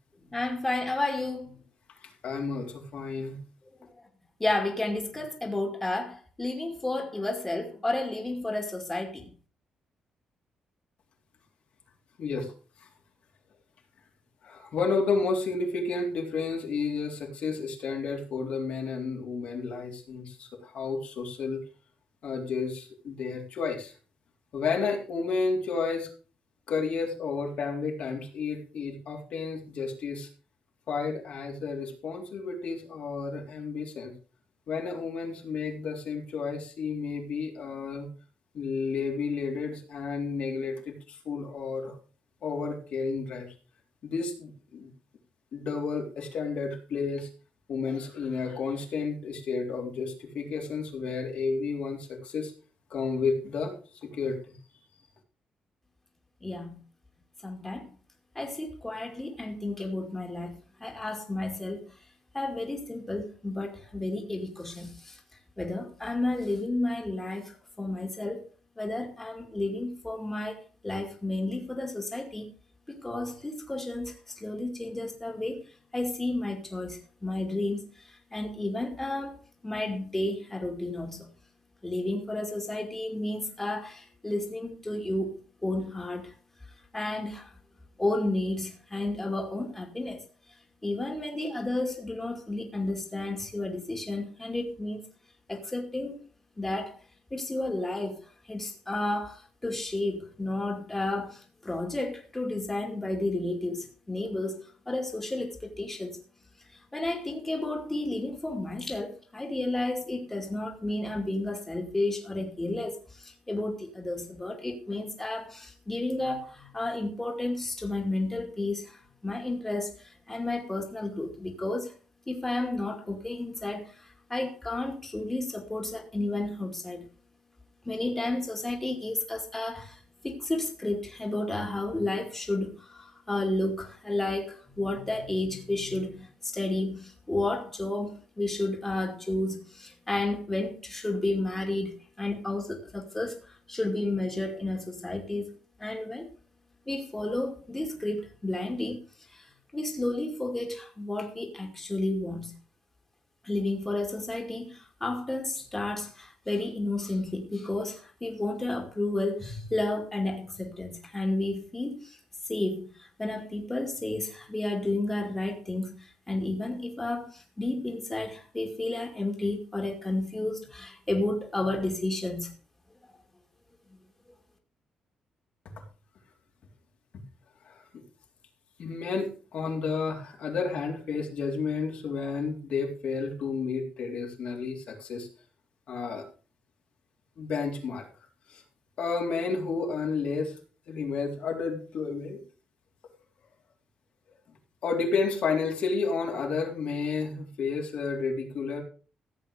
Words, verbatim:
I'm fine. How are you? I'm also fine. Yeah, we can discuss about a living for yourself or a living for a society. Yes, one of the most significant difference is a success standard for the men and women lies in so- how social uh, judge their choice. When a woman chooses careers over family times, it is often justified as a responsibilities or ambitions. When a woman makes the same choice, she may be uh, labeled and neglectful or over-caring drives. This double standard places women in a constant state of justifications where everyone's success comes with the security. Yeah, sometimes I sit quietly and think about my life. I ask myself a very simple but very heavy question whether I'm uh, living my life for myself, whether I'm living for my life mainly for the society, because these questions slowly changes the way I see my choice, my dreams, and even uh, my day routine also. Living for a society means uh, listening to your own heart and own needs and our own happiness. Even when the others do not fully understand your decision, and it means accepting that it's your life, it's uh, to shape, not a project to design by the relatives, neighbors, or a social expectations. When I think about the living for myself, I realize it does not mean I'm being a selfish or a careless about the others, but it means uh, giving a, uh, importance to my mental peace, my interest, and my personal growth. Because if I am not okay inside, I can't truly support anyone outside. Many times, society gives us a fixed script about uh, how life should uh, look like, what the age we should study, what job we should uh, choose, and when should be married, and how su- success should be measured in our societies. And when we follow this script blindly, we slowly forget what we actually want. Living for a society often starts very innocently because we want a approval, love, and acceptance, and we feel safe when a people says we are doing the right things, and even if a deep inside we feel a empty or a confused about our decisions. Men, on the other hand, face judgments when they fail to meet traditionally success uh, benchmark. A man who earns less remains unemployed or depends financially on other may face uh, ridicule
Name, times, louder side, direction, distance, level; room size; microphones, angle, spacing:
voice 1, 0.3-1.5 4.4-9.2 56.4-56.8 57.4-57.9 58.3-61.9 62.3-65.2 65.6-68.4 68.8-72.5 72.9-75.6 75.9-79.4 79.6-81.3 81.8-85.3 85.6-86.3 86.9-87.5 88.0-90.2 90.8-95.0 95.5-96.2 96.6-97.0 97.3-98.2 98.5-106.2 106.9-121.9 122.3-127.1 127.9-143.4 143.7-145.5 145.8-146.3 146.9-149.0 149.3-149.5 149.7-152.5 153.4-162.2 162.5-172.5, left 2 dB, 10° left, 2.4 m, -32 dB
voice 2, 2.2-3.4 12.2-12.5 12.8-12.9 14.4-21.6 22.2-23.9 24.5-26.1 26.7-30.3 30.9-34.1 34.7-38.1 38.5-42.0 42.4-43.5 44.0-44.9 45.5-47.3 47.7-52.5 52.9-53.7 54.0-54.6 177.7-177.8 178.8-185.3 185.9-186.3 187.4-188.1 188.5-188.6 189.0-190.5 190.9-192.4 194.8-198.8, left 4 dB, 60° left, 3.7 m, -31 dB
15.5 x 8.2 x 5.1 m
cardioid pair, 145°, 2 cm